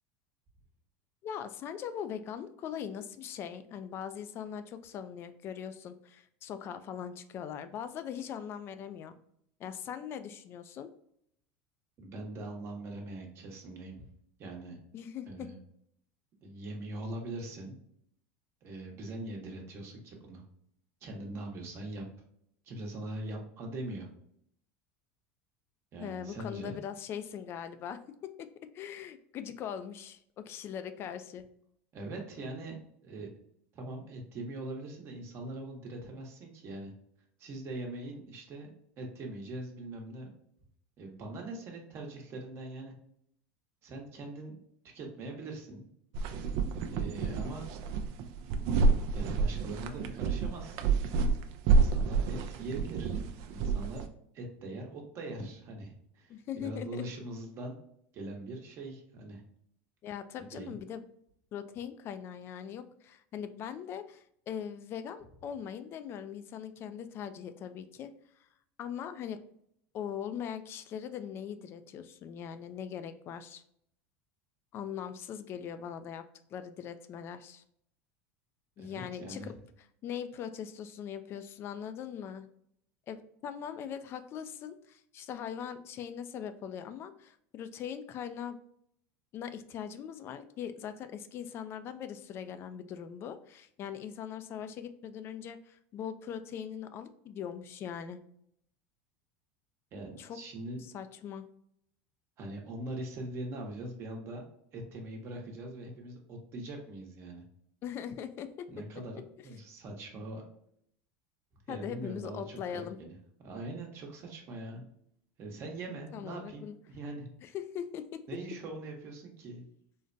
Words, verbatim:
Ya sence bu veganlık olayı nasıl bir şey? Hani bazı insanlar çok savunuyor, görüyorsun sokağa falan çıkıyorlar. Bazıları da hiç anlam veremiyor. Ya sen ne düşünüyorsun? Ben de anlam veremeyen kesimdeyim. Yani e, yemiyor olabilirsin. E, bize niye diretiyorsun ki bunu? Kendin ne yapıyorsan yap. Kimse sana yapma demiyor. Yani He, bu konuda sence biraz şeysin galiba. Gıcık olmuş o kişilere karşı. evet yani e, tamam et yemiyor olabilirsin de insanlara bunu diretemezsin ki yani. Siz de yemeyin işte et yemeyeceğiz bilmem ne. E, bana ne senin tercihlerinden yani. Sen kendin tüketmeyebilirsin. E, ama yani başkalarına da karışamazsın. İnsanlar et yiyebilir. İnsanlar et de yer, ot da yer. Hani yaratılışımızdan gelen bir şey. Hani Ya tabii canım, bir beyin. de protein kaynağı yani yok. Hani ben de e, vegan olmayın demiyorum. İnsanın kendi tercihi tabii ki. Ama hani o olmayan kişilere de neyi diretiyorsun yani ne gerek var? Anlamsız geliyor bana da yaptıkları diretmeler. Evet Yani yani çıkıp neyin protestosunu yapıyorsun, anladın mı? E, tamam, evet, haklısın. İşte hayvan şeyine sebep oluyor ama protein kaynağına ihtiyacımız var ki zaten eski insanlardan beri süregelen bir durum bu. Yani insanlar savaşa gitmeden önce bol proteinini alıp gidiyormuş yani. yani Çok şimdi saçma. hani onlar istedi diye ne yapacağız? Bir anda et yemeyi bırakacağız ve hepimiz otlayacak mıyız yani? Ne kadar saçma. Hadi Yani bilmiyorum hepimiz bana çok garip otlayalım. geliyor. Aynen çok saçma ya. Yani sen yeme. Tam Ne olarak yapayım? bunu. Yani neyin şovunu yapıyorsun ki?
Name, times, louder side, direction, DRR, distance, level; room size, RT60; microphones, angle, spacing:
voice 1, 1.2-9.2 9.6-10.9 14.9-15.3 26.0-31.4 47.0-47.3 56.3-57.0 60.0-61.1 61.5-68.1 68.8-69.4 69.9-73.6 74.7-76.2 76.5-77.6 78.8-79.6 80.0-82.5 83.1-88.6 89.3-98.2 100.2-100.4 100.8-101.5 107.8-108.7 111.7-113.0 116.1-116.8 117.4-118.2, left 8 dB, 40° left, 11 dB, 0.3 m, -41 dB
voice 2, 12.0-14.1 14.4-14.8 15.3-15.6 16.4-17.8 18.6-20.4 21.0-22.0 22.6-24.1 25.9-26.8 31.9-33.3 33.7-36.9 37.4-40.3 41.0-42.9 43.8-44.6 44.8-45.9 46.9-47.6 49.1-50.9 51.7-53.2 53.5-54.0 54.3-57.8 58.1-59.4 60.5-60.7 78.8-79.5 99.9-100.8 102.4-104.4 104.7-107.4 108.7-110.4 111.7-113.1 113.4-114.8 115.4-117.3 118.3-119.6, right 2 dB, 45° right, 1 dB, 0.9 m, -42 dB
sound 1, 46.1-54.1, right 4 dB, 60° right, 0.4 m, -29 dB
3.8 x 2.1 x 2.5 m, 0.70 s
supercardioid pair, 120°, 6 cm